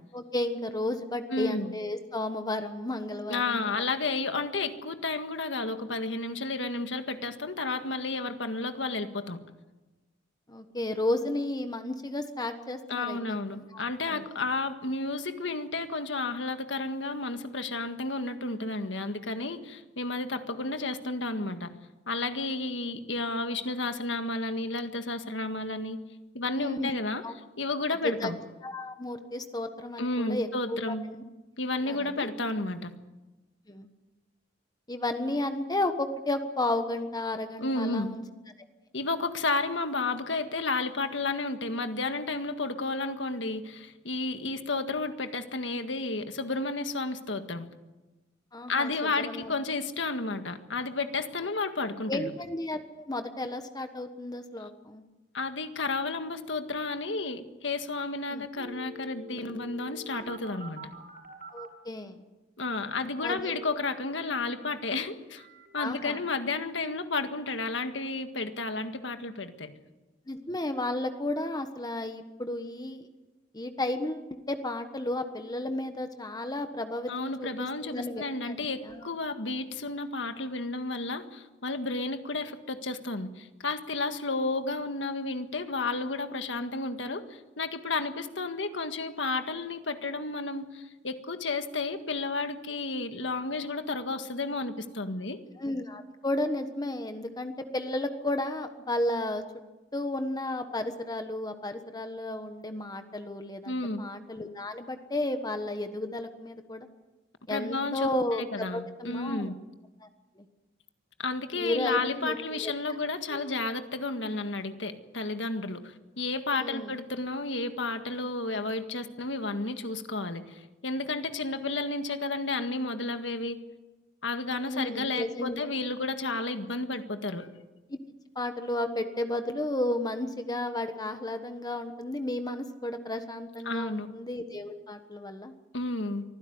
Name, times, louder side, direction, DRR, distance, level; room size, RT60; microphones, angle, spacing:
voice 1, 0.1-3.8 10.5-13.4 13.7-14.3 26.6-26.9 27.2-27.3 28.0-28.3 28.6-31.2 31.8-32.3 33.7-33.9 34.9-38.2 48.5-49.5 52.1-55.0 58.3-58.5 61.5-62.2 63.2-63.7 65.8-66.2 70.3-73.1 73.5-77.5 77.8-78.5 78.8-79.1 95.6-99.4 99.9-106.9 107.5-109.5 110.0-110.1 110.4-110.5 111.6-112.7 113.3-113.4 116.6-116.9 124.6-125.6 127.9-128.0 128.3-135.5, left 1 dB, 20° left, 7 dB, 1.3 m, -33 dB
voice 2, 1.3-1.7 3.3-9.4 12.9-21.7 22.1-26.0 26.3-27.2 27.6-28.4 30.0-31.0 31.6-32.9 37.6-38.1 38.9-47.7 48.7-52.3 55.3-60.8 62.6-65.5 65.7-69.7 77.1-95.4 103.7-104.0 107.5-108.1 108.4-109.6 111.2-123.6 124.2-127.5 133.7-134.1 135.7-136.2, left 3 dB, 70° left, 7 dB, 1.8 m, -32 dB
sound 1, 58.5-61.7 65.4-66.2, equal, 50° right, 6.3 m, -45 dB
24.0 x 15.5 x 9.6 m, 1.1 s
head